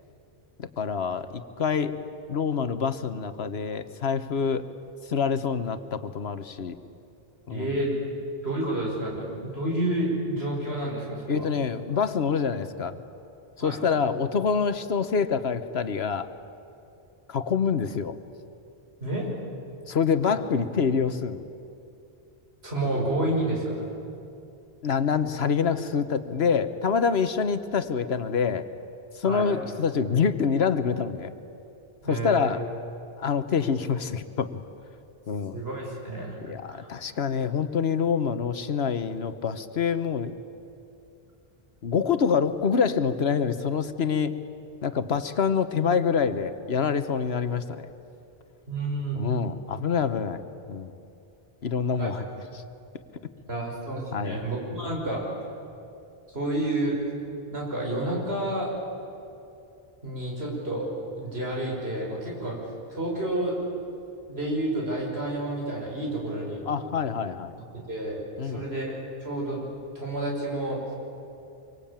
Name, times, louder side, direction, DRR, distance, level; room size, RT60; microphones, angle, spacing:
voice 1, 0.6-1.9 2.3-4.7 5.1-6.8 7.5-7.8 11.3-13.0 13.6-16.3 17.3-18.1 19.9-21.4 24.8-28.7 29.2-31.3 32.1-32.6 33.2-34.6 35.3-35.6 36.5-40.3 41.8-44.3 44.8-47.9 49.2-50.4 50.7-50.9 51.6-52.2 54.1-54.4 66.7-67.5 68.4-68.6, left 6 dB, 85° left, 11 dB, 1.3 m, -26 dB
voice 2, 7.5-8.0 8.4-11.5 13.6-13.8 19.0-19.3 20.2-20.4 22.6-23.8 29.2-29.5 32.0-32.5 35.5-36.4 36.7-36.9 48.7-49.2 52.0-52.1 53.5-55.3 56.3-57.0 57.5-58.7 60.0-60.9 61.2-62.6 62.9-63.6 64.3-66.6 67.7-69.6 69.9-70.8, right 1 dB, 80° right, -2 dB, 6.0 m, -30 dB
25.0 x 24.0 x 8.8 m, 2.7 s
omnidirectional pair, 1.0 m